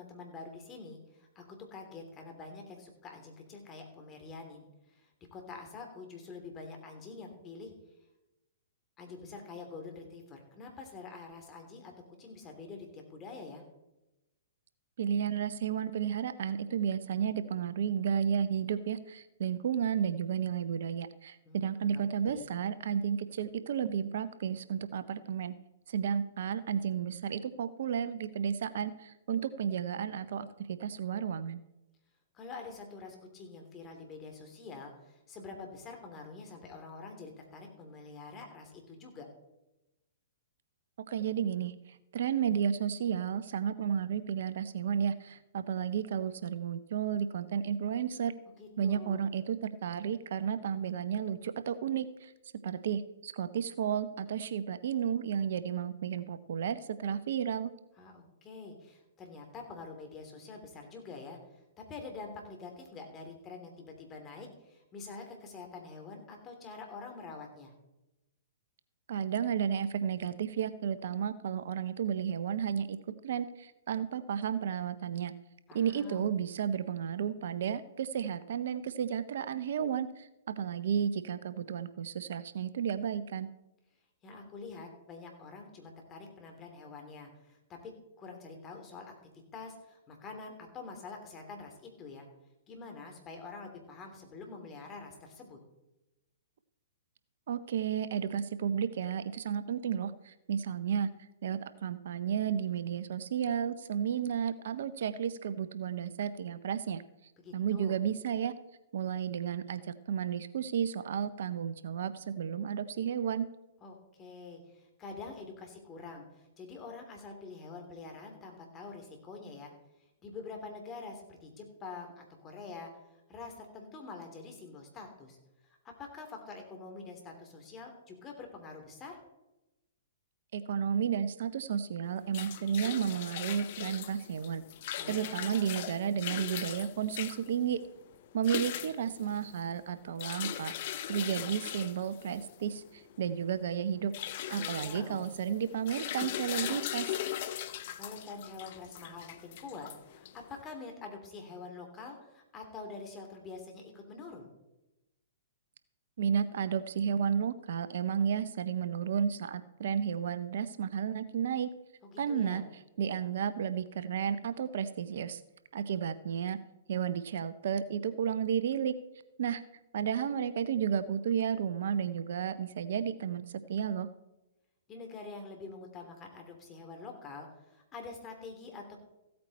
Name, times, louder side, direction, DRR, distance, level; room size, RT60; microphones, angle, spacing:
voice 1, 0.0-4.7 4.9-5.1 5.3-7.7 9.0-11.9 12.2-13.6 21.4-22.0 22.3-22.5 32.3-39.3 48.6-49.2 58.0-61.4 61.8-67.7 75.7-76.3 84.2-89.1 89.5-92.3 92.7-95.6 107.4-108.0 113.8-119.7 120.2-125.4 125.6-129.2 135.0-135.9 144.5-145.2 147.9-154.5 162.0-162.6 174.9-179.0, left 4 dB, 25° left, 3 dB, 3.1 m, -46 dB
voice 2, 15.0-25.5 25.9-31.6 41.1-48.3 48.8-52.3 52.6-57.7 69.1-73.0 73.2-75.3 75.7-83.5 97.5-101.1 101.4-107.0 107.5-108.5 108.9-113.5 130.5-134.6 135.1-137.8 138.3-140.7 141.1-144.1 144.5-147.1 156.2-161.7 162.2-162.6 163.0-165.4 165.7-166.6 166.9-168.9 169.4-169.6 169.9-174.1, right 8 dB, 65° right, 13 dB, 0.7 m, -32 dB
sound 1, 132.1-150.6, left 12 dB, 55° left, 0.7 m, -40 dB
15.5 x 8.7 x 4.3 m, 0.97 s
hypercardioid pair, 120°, 0 cm